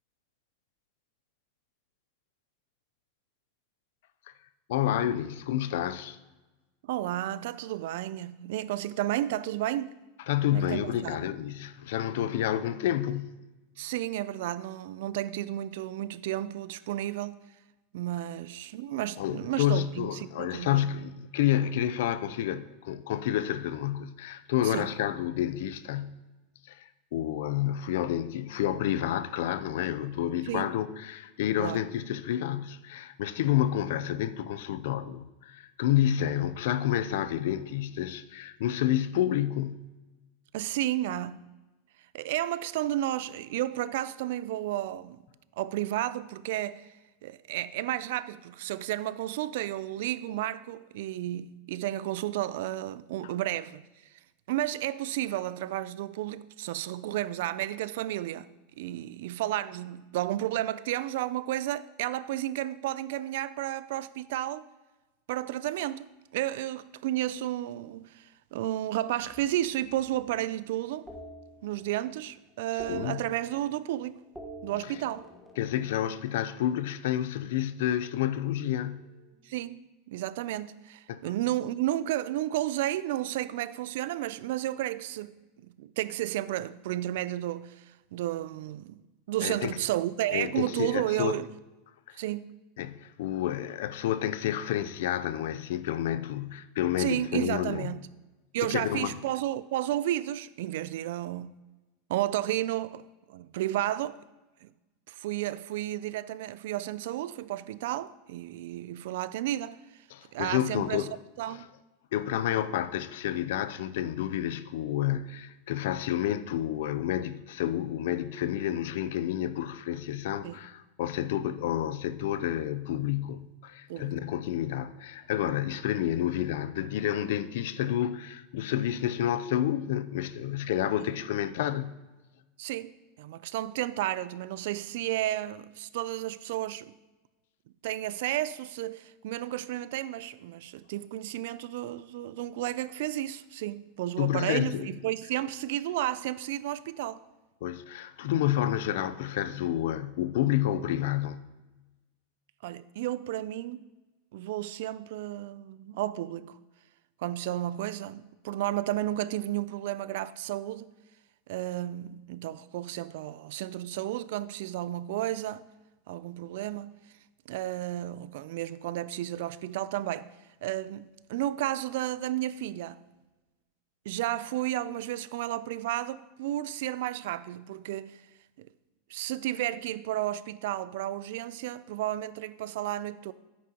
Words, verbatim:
Olá, Eunice, como estás? Olá, está tudo bem? Nem consigo também? Está tudo bem? Está tudo Como é que bem, tem obrigado, passado? Eunice. Já não estou a vir há algum tempo. Sim, é verdade, não, não tenho tido muito, muito tempo disponível, mas, mas, Olha, mas estou, estou bem, estou- sim, olha, sabes que continuo. queria, queria falar consigo, com- contigo acerca de uma coisa. Estou agora a Sim, chegar do dentista. O, ah, fui ao denti, fui ao privado, claro, não é? Eu estou sim, habituado a ir aos claro. dentistas privados. Mas tive uma conversa dentro do consultório que me disseram que já começa a haver dentistas no serviço público. Sim, há. É uma questão de nós. Eu, por acaso, também vou ao, ao privado porque é, é, é mais rápido. Porque se eu quiser uma consulta, eu ligo, marco e, e tenho a consulta ah, um- breve. Mas é possível, através do público, se se recorrermos à médica de família e, e falarmos de algum problema que temos, alguma coisa, ela depois encam- pode encaminhar para, para o hospital para o tratamento. Eu, eu te conheço um, um rapaz que fez isso e pôs o aparelho e tudo nos dentes, ah, Sim. através do, do público, do hospital. Quer dizer que já há hospitais públicos que têm o serviço de estomatologia. Sim, exatamente. Nu- Nunca, nunca usei, não sei como é que funciona, mas, mas eu creio que se, tem que ser sempre por intermédio do, do, do É, tem centro que, de saúde. É, é tem como que ser, a tudo, pessoa, eu, sim, é, o, eh, a pessoa tem que ser referenciada, não é assim, pelo método, pelo médico sim, de família. exatamente. Tem Eu que já haver fiz uma. pós, pós ouvidos, em vez de ir ao, ao otorrino privado, fui, a- fui diretamente, fui ao centro de saúde, fui para o hospital e, e fui lá atendida. Mas Há eu, sempre essa pronto, opção. eu para a maior parte das especialidades não tenho dúvidas que, o, eh, que facilmente o, eh, o médico de saúde, o médico de família nos reencaminha por referenciação Sim, ao setor, ao setor eh, público, portanto, na público. continuidade. Agora, isso para mim é novidade de ir a um dentista do, do Serviço Nacional de Saúde, mas eh, se calhar vou ter que experimentar. Sim, é uma questão de tentar. Eu também não sei se é, se todas as pessoas têm acesso, se, como eu nunca experimentei, mas, mas tive conhecimento do- do- de um colega que fez isso. Sim, pôs o Tu aparelho preferes, e foi sempre seguido lá, sempre seguido no hospital. pois, tu de uma forma geral preferes o, eh, o público ou o privado? Olha, eu para mim vou sempre ao público. Quando preciso de uma coisa, por norma também nunca tive nenhum problema grave de saúde, eh, então recorro sempre ao centro de saúde quando preciso de alguma coisa, algum problema, eh, ou quando- mesmo quando é preciso ir ao hospital também. Eh, No caso da, da minha filha, já fui algumas vezes com ela ao privado por ser mais rápido, porque se tiver que ir para o hospital, para a urgência, provavelmente terei que passar lá a noite toda.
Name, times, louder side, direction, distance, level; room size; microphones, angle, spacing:
voice 1, 4.7-6.2 10.3-13.4 19.2-26.2 26.7-39.9 72.9-73.3 75.6-79.1 81.1-81.2 89.4-89.8 90.3-91.4 92.8-98.0 98.7-99.1 110.1-111.1 111.5-111.6 112.1-132.0 144.2-144.9 147.6-151.4, left 12 dB, 75° left, 0.5 m, -29 dB
voice 2, 6.8-10.0 10.5-11.2 13.8-17.4 17.9-20.9 24.6-24.9 30.4-30.7 31.6-31.8 40.5-41.5 42.1-45.2 45.6-47.0 47.2-53.8 54.5-58.5 58.8-64.7 65.3-71.1 71.6-74.2 74.6-75.3 79.4-89.0 89.3-91.5 92.1-92.5 97.0-98.0 98.5-101.6 102.1-104.2 104.6-104.7 105.1-111.1 111.4-111.6 120.4-120.6 123.9-124.2 131.0-131.1 132.6-136.9 137.8-147.2 152.6-153.9 154.3-156.6 157.2-160.9 161.5-165.7 166.1-166.9 167.5-170.3 170.6-173.0 174.1-178.2 178.6-178.7 179.1-183.3, right 14 dB, 75° right, 0.4 m, -32 dB
sound 1, 69.2-70.5 71.1-72.2 72.5-73.9 74.2-76.6 77.8-79.5, right 1 dB, ahead, 1.3 m, -49 dB
10.0 x 8.5 x 2.9 m
supercardioid pair, 125°, 0 cm